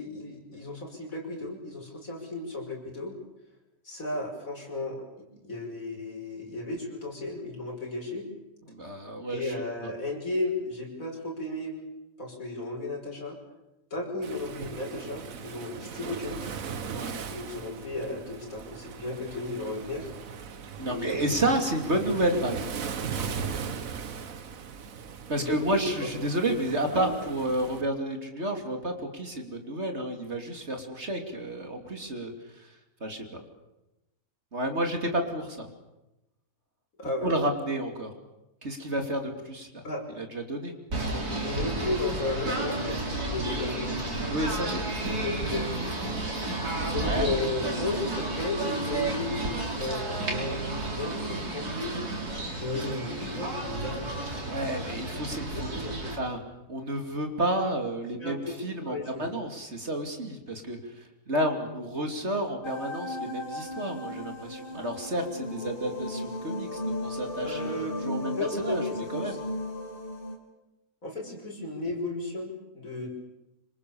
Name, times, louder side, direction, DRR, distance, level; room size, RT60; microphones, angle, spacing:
voice 1, 0.0-3.1 3.8-5.0 5.4-8.3 9.3-11.7 12.2-13.4 13.9-16.5 17.3-20.1 20.8-21.6 25.3-26.1 26.9-27.1 37.0-37.3 39.8-40.1 41.1-44.0 45.2-45.8 46.9-49.4 49.7-52.0 52.5-54.4 55.5-56.2 58.2-58.4 58.8-59.4 67.4-68.0 68.4-69.4 71.0-73.1, left 2 dB, 65° left, 1 dB, 6.1 m, -34 dB
voice 2, 8.7-9.5 16.9-17.2 20.8-22.7 25.3-32.3 32.6-32.7 33.0-33.4 34.5-35.7 37.2-38.1 38.6-39.8 40.2-40.7 44.3-45.2 47.0-47.4 54.4-55.7 56.1-56.4 56.7-69.4, right 1 dB, 45° right, 5 dB, 3.1 m, -31 dB
Waves surf, 14.2-27.8, right 6 dB, 65° right, 1.6 m, -38 dB
Singing / Bird, 40.9-56.2, right 2 dB, 85° right, 4.8 m, -32 dB
sound 1, 62.6-70.4, left 1 dB, 35° left, 3.3 m, -35 dB
26.5 x 25.0 x 7.1 m, 0.95 s
omnidirectional pair, 1.6 m